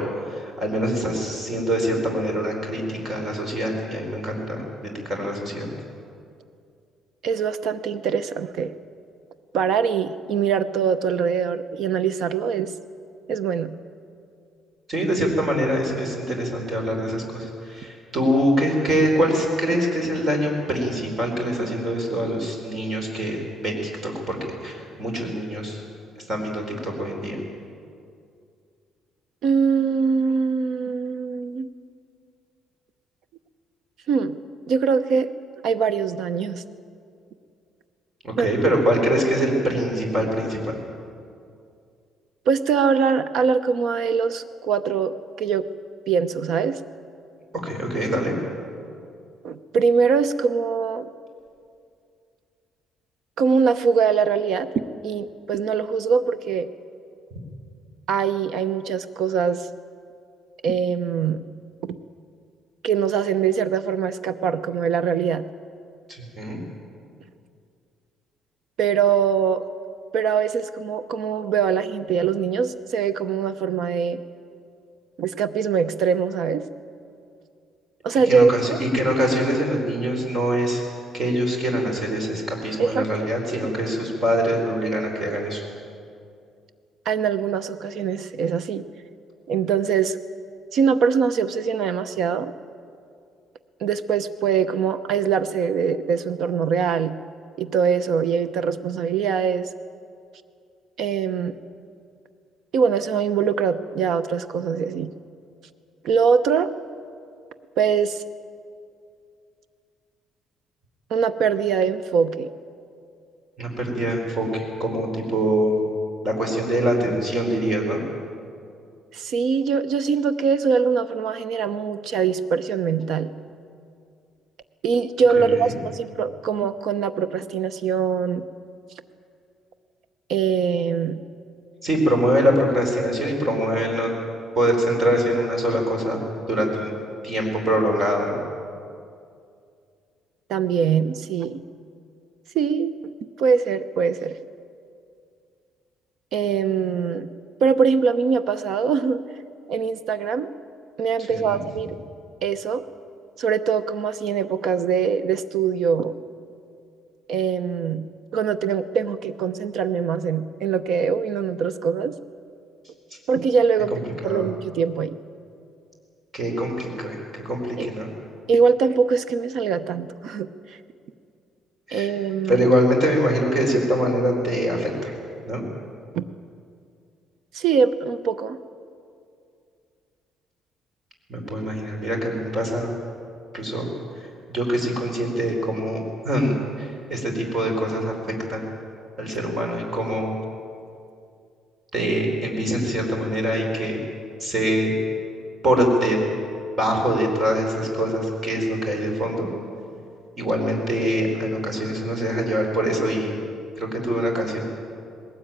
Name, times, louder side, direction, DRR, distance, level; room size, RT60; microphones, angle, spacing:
voice 1, 0.0-5.7 14.9-24.4 24.6-25.8 26.3-27.4 38.2-40.7 47.6-48.3 66.1-66.6 78.3-80.8 81.1-85.6 113.6-115.9 116.2-118.0 125.4-125.8 131.8-134.1 134.6-136.2 136.5-136.9 137.2-138.4 151.2-151.6 163.9-164.4 166.3-168.1 171.9-172.1 172.5-175.1 175.5-175.6 181.3-182.9 183.5-183.9 184.5-188.1 188.5-188.7 189.2-190.3 191.9-194.0 194.4-194.9 195.6-196.2 196.8-199.5 200.4-203.4 203.8-204.6, equal, 30° right, 2 dB, 4.5 m, -24 dB
voice 2, 7.2-8.7 9.5-12.7 13.3-13.7 29.4-31.7 34.1-34.4 34.7-35.3 35.6-36.6 38.4-38.5 42.5-45.6 46.1-46.8 49.4-51.1 53.4-54.7 55.0-56.7 58.1-59.7 60.6-61.4 61.8-61.9 62.8-65.4 68.8-69.6 70.1-74.2 75.2-76.6 78.0-78.8 82.8-83.3 87.1-88.9 89.5-90.2 90.7-92.5 93.8-97.1 97.6-99.7 101.0-101.5 102.7-105.1 106.0-106.7 107.8-108.2 111.1-112.5 119.1-123.3 124.8-128.4 130.3-131.2 140.5-141.6 142.5-142.9 143.4-144.4 146.3-147.3 147.6-149.2 149.7-150.5 151.0-152.0 152.4-152.8 153.4-156.2 157.3-158.1 158.3-162.1 163.3-165.2 167.8-167.9 168.5-170.5 171.9-172.7 176.1-176.3 177.5-178.6, right 6 dB, 65° right, 13 dB, 0.9 m, -22 dB
20.0 x 18.0 x 9.1 m, 2.4 s
cardioid pair, 155°, 0 cm